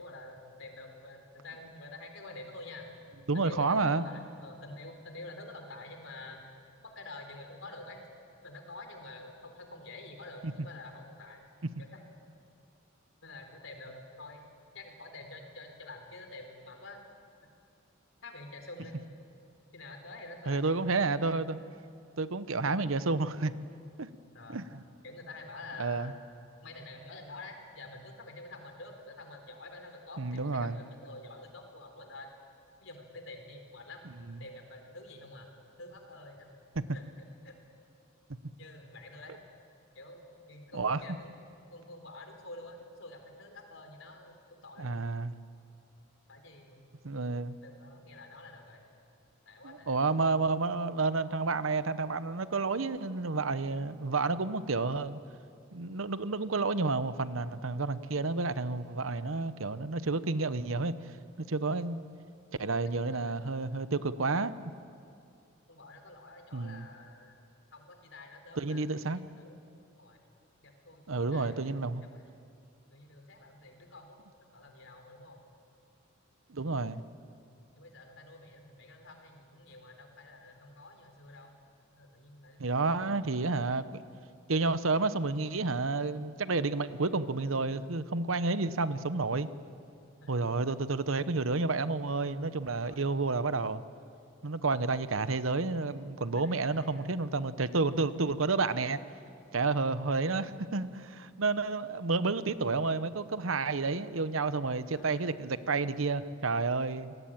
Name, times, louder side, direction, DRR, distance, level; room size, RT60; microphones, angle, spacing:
voice 1, 0.0-3.0 3.3-6.5 6.8-8.1 8.4-11.4 11.8-12.0 13.2-14.5 14.7-17.0 18.2-19.0 19.7-20.6 24.3-24.6 25.0-26.2 26.6-32.3 32.8-34.0 34.4-35.5 35.8-36.5 36.9-37.6 38.6-39.4 39.9-41.3 41.7-45.0 46.3-47.0 47.6-48.9 49.4-50.0 62.9-63.5 65.7-67.4 67.7-69.6 70.0-70.2 70.6-71.7 72.0-72.3 72.9-75.4 77.7-81.6 82.0-83.4 84.1-84.3 90.2-90.4 92.7-93.1 94.6-94.9 96.3-97.3 104.9-105.3, left 2 dB, 70° left, 4 dB, 4.2 m, -48 dB
voice 2, 3.3-4.0 20.5-21.6 22.2-23.5 24.0-24.1 24.5-24.6 25.8-26.1 30.2-30.8 36.8-36.9 40.7-41.0 44.8-45.3 47.0-47.6 49.6-55.2 55.7-61.2 61.5-62.0 62.6-64.5 66.5-66.8 68.6-69.2 71.1-72.0 76.5-77.0 82.6-84.0 84.5-89.5 90.3-93.8 94.4-99.0 99.5-107.2, right 3 dB, 85° right, 13 dB, 1.0 m, -30 dB
28.0 x 19.5 x 8.9 m, 2.4 s
head